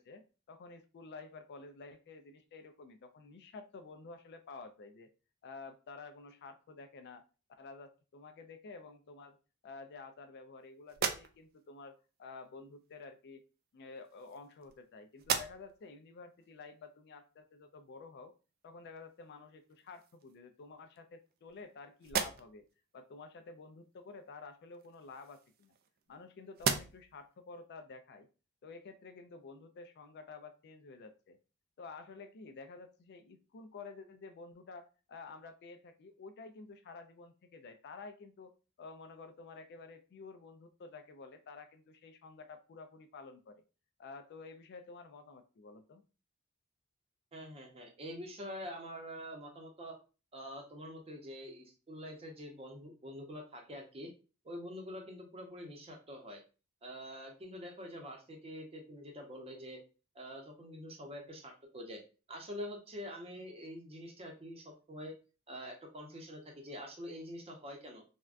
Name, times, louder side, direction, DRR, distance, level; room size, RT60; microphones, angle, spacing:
voice 1, 0.0-5.1 5.4-7.2 7.6-9.4 9.6-13.4 13.7-18.3 18.6-22.6 22.9-25.7 26.1-28.3 28.6-31.4 31.8-38.5 38.8-43.6 44.0-46.0, left 4 dB, 50° left, 8 dB, 0.4 m, -51 dB
sound 1, 10.9-11.7 12.8-13.0 13.9-14.8 15.2-15.9 16.4-16.5 19.1-19.3 19.7-20.4 21.0-21.7 22.0-22.7 24.7-26.2 26.5-27.2, right 7 dB, 45° right, 0.3 m, -38 dB
voice 2, 47.3-50.0 50.3-54.1 54.4-56.4 56.8-59.8 60.1-62.0 62.3-65.1 65.5-68.0, equal, 30° right, 2 dB, 0.7 m, -46 dB
3.5 x 2.2 x 2.4 m, 0.33 s
head